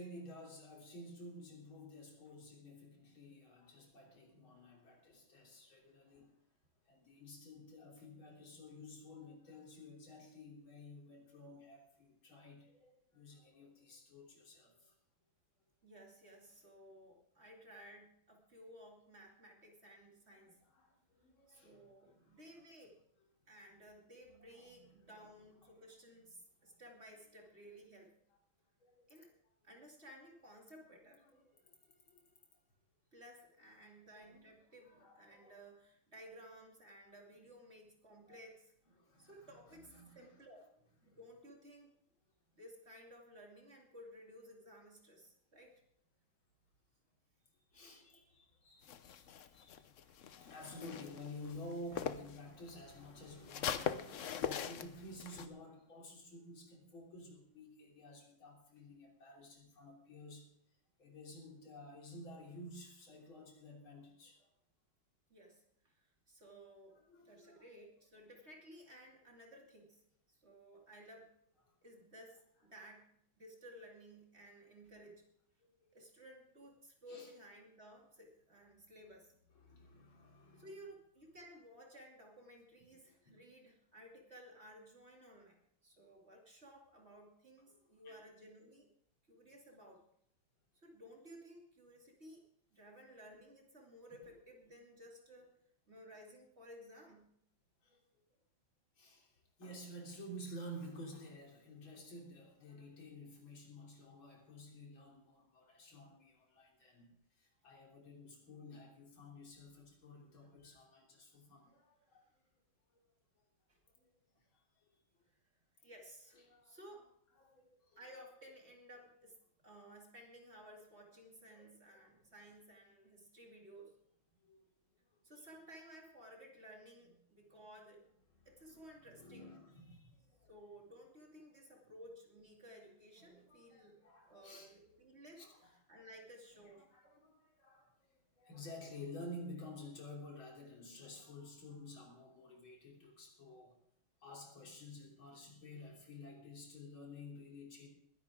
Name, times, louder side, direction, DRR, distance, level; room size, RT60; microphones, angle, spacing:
voice 1, 0.0-6.3 6.9-14.9 20.7-22.4 24.6-24.7 25.2-25.3 25.6-25.7 27.1-27.2 28.8-29.1 31.3-32.3 34.0-34.4 34.8-35.5 38.3-38.4 39.0-40.3 41.1-41.2 47.7-49.8 50.1-60.5 61.0-64.5 67.0-67.6 77.1-77.3 79.5-80.7 83.0-83.4 88.0-88.2 97.8-98.0 99.0-99.3 99.6-107.1 107.4-112.2 112.9-113.0 114.0-114.1 116.3-116.8 117.4-118.0 121.6-122.1 124.4-124.6 128.7-130.5 132.8-132.9 133.2-135.0 135.4-135.7 136.9-143.8 144.2-147.9, left 1 dB, 85° left, 0 dB, 4.1 m, -52 dB
voice 2, 15.8-20.6 21.5-23.0 23.5-28.1 29.1-29.3 29.6-31.2 32.1-32.2 33.1-38.7 39.2-40.6 41.0-42.0 42.5-45.8 47.7-47.9 50.0-50.2 65.3-70.0 70.3-71.3 71.8-73.1 73.4-75.3 75.9-79.3 80.6-88.9 89.3-90.1 90.7-92.4 92.7-95.5 95.9-97.2 113.7-113.8 115.8-117.1 118.0-119.4 119.6-124.0 125.2-128.1 128.4-129.5 130.5-134.0 134.3-136.9 143.0-143.1, equal, 30° right, 0 dB, 2.8 m, -57 dB
sound 1, 48.8-52.4 52.7-55.5, left 8 dB, 60° left, 0.8 m, -41 dB
21.0 x 11.0 x 3.7 m, 0.71 s
omnidirectional pair, 2.2 m